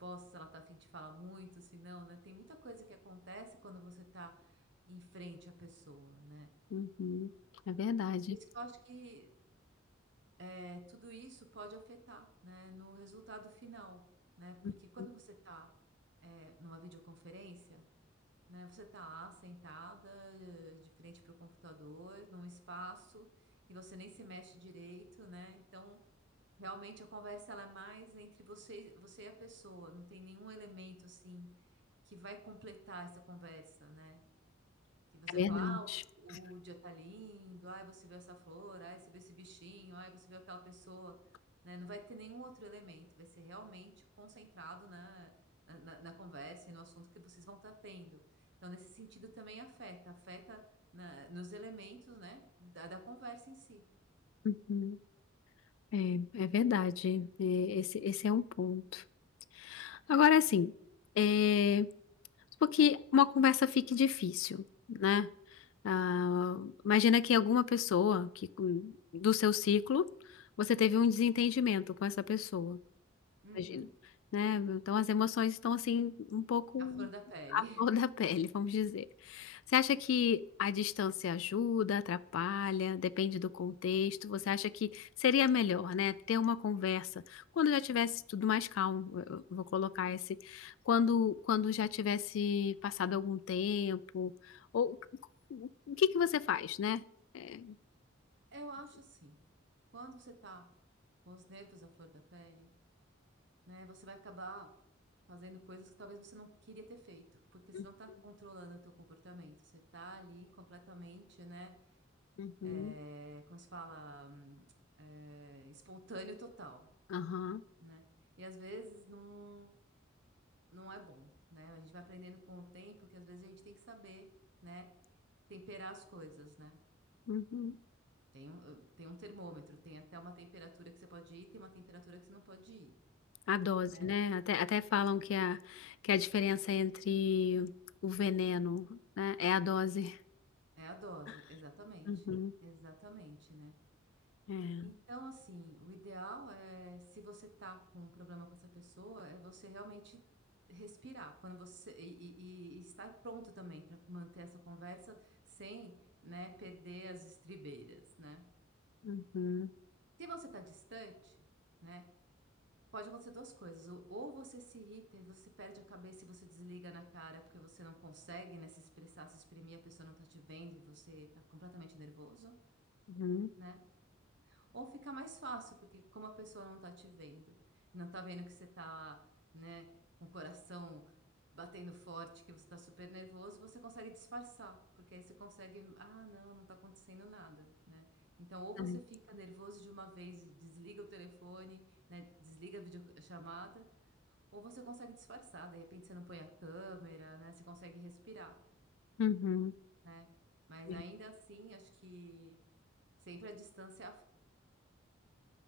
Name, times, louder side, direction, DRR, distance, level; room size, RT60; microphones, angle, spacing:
voice 1, 0.0-4.5 4.8-6.5 8.3-9.3 10.4-14.0 14.4-15.7 16.2-17.9 18.5-23.3 23.7-26.0 26.6-31.5 32.1-34.2 35.1-41.1 41.6-43.9 44.2-45.3 45.7-48.2 48.6-50.6 50.9-53.8 73.4-73.9 76.8-77.8 98.5-99.4 99.9-100.7 101.2-102.7 103.7-104.7 105.3-107.2 107.5-109.5 109.9-111.7 112.6-114.6 115.0-116.9 117.8-118.0 118.4-119.7 120.7-124.3 124.6-124.9 125.5-126.8 128.3-132.9 133.9-134.1 140.8-142.3 142.6-143.7 144.8-148.5 148.7-150.2 150.7-155.9 156.2-158.4 160.2-161.4 161.8-162.0 162.9-172.5 173.6-173.8 174.5-177.6 177.9-179.2 179.5-179.8 180.2-181.0 181.5-188.0 188.4-191.8 192.1-193.8 194.5-198.6 200.0-200.3 200.7-202.6 203.3-204.2, right 1 dB, 65° right, 7 dB, 1.3 m, -50 dB
voice 2, 6.7-7.3 7.7-8.4 14.6-14.7 35.3-36.0 54.4-55.0 55.9-59.0 59.6-60.7 61.2-61.9 62.6-64.6 64.9-65.3 65.8-70.1 70.3-72.8 73.6-73.9 74.3-77.1 77.5-95.0 95.5-97.0 97.3-97.7 107.7-107.9 112.4-112.9 117.1-117.6 127.3-127.8 133.5-137.7 138.0-140.2 142.1-142.5 144.5-144.9 159.0-159.7 173.1-173.5 188.8-189.0 199.2-199.7 200.9-201.0, left 8 dB, 90° left, 18 dB, 0.3 m, -32 dB
9.2 x 6.3 x 5.3 m, 0.74 s
head